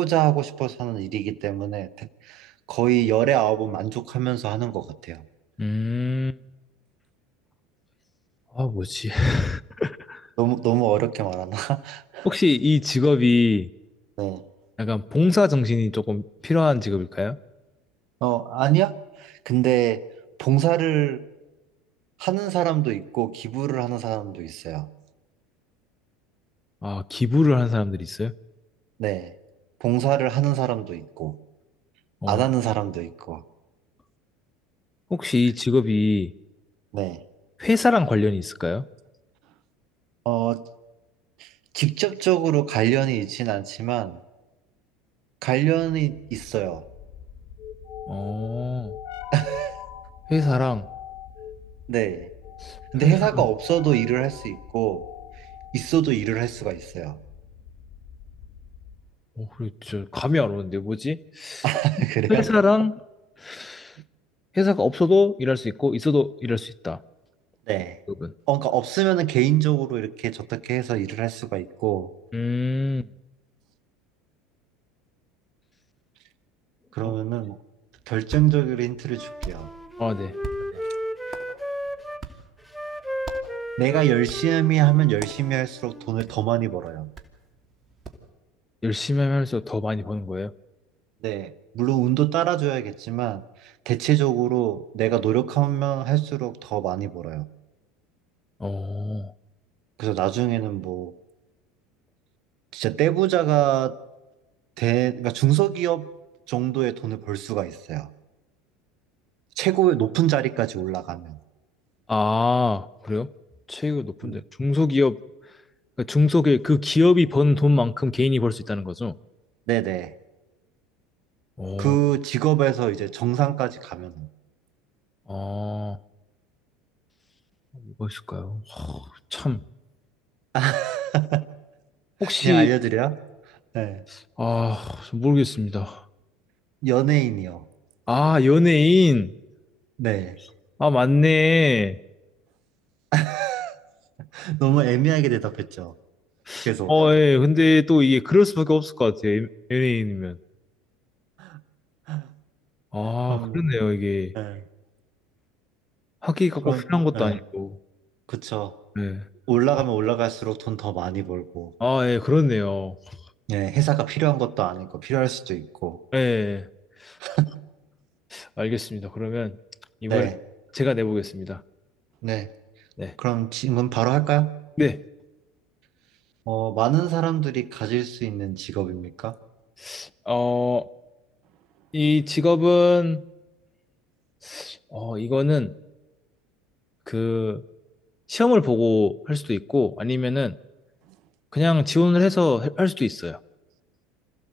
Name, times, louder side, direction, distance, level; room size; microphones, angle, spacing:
voice 1, 0.0-5.2 10.4-12.3 14.2-14.4 18.2-18.9 19.2-20.0 20.4-21.2 22.2-24.9 29.0-29.3 29.8-31.4 32.3-33.4 36.9-37.2 40.3-40.6 41.4-41.5 41.7-44.2 45.4-46.8 49.3-49.8 51.9-52.3 52.9-55.0 55.7-57.2 61.6-62.5 67.7-68.0 68.5-72.1 76.9-77.6 78.1-79.7 80.7-80.8 83.8-87.1 91.2-93.4 93.9-97.5 100.0-101.1 102.7-103.9 104.8-106.1 106.5-108.1 109.6-111.4 114.2-114.4 119.7-120.1 121.8-124.3 130.5-131.4 132.2-133.1 133.7-134.0 136.8-137.6 140.0-140.4 143.1-143.8 144.3-145.9 146.6-146.9 151.4-151.6 152.1-152.3 153.3-153.6 154.3-154.6 156.6-156.8 157.1-157.4 158.3-158.7 159.5-161.7 163.5-166.0 167.2-167.5 170.1-170.4 172.2-172.5 173.2-174.5 176.5-179.4, right 14 dB, 55° right, 0.7 m, -24 dB
voice 2, 5.6-6.4 8.5-10.2 12.2-13.7 14.8-17.4 26.8-28.3 32.2-32.4 35.1-36.3 37.6-38.9 48.1-48.9 50.3-50.9 52.6-52.8 53.0-53.5 59.4-61.6 62.3-63.0 63.4-63.9 64.5-67.0 68.2-68.3 72.3-73.1 77.0-77.1 80.0-80.3 88.8-90.5 98.6-99.3 112.1-113.3 113.7-115.2 116.0-119.1 121.6-122.0 125.3-126.0 128.0-129.0 129.3-129.6 132.2-132.7 134.1-136.0 138.1-139.3 140.8-142.0 146.5-150.4 152.9-154.3 156.2-157.7 159.0-159.2 161.8-162.9 166.1-166.6 167.0-167.1 168.3-169.5 170.0-170.3 170.7-171.6 173.0-173.1 174.8-175.0 179.8-180.8 181.9-183.2 184.4-185.7 187.1-187.6 188.3-190.6 191.5-193.4, left 3 dB, 15° left, 0.6 m, -22 dB
space ship cockpit, 45.8-59.1, left 9 dB, 60° left, 1.7 m, -42 dB
Hands, 77.9-88.3, right 4 dB, 30° right, 2.8 m, -43 dB
Wind instrument woodwind instrument, 79.1-82.2 82.7-86.1, equal, ahead, 1.0 m, -33 dB
26.0 x 15.5 x 8.0 m
hypercardioid pair, 80°, 0 cm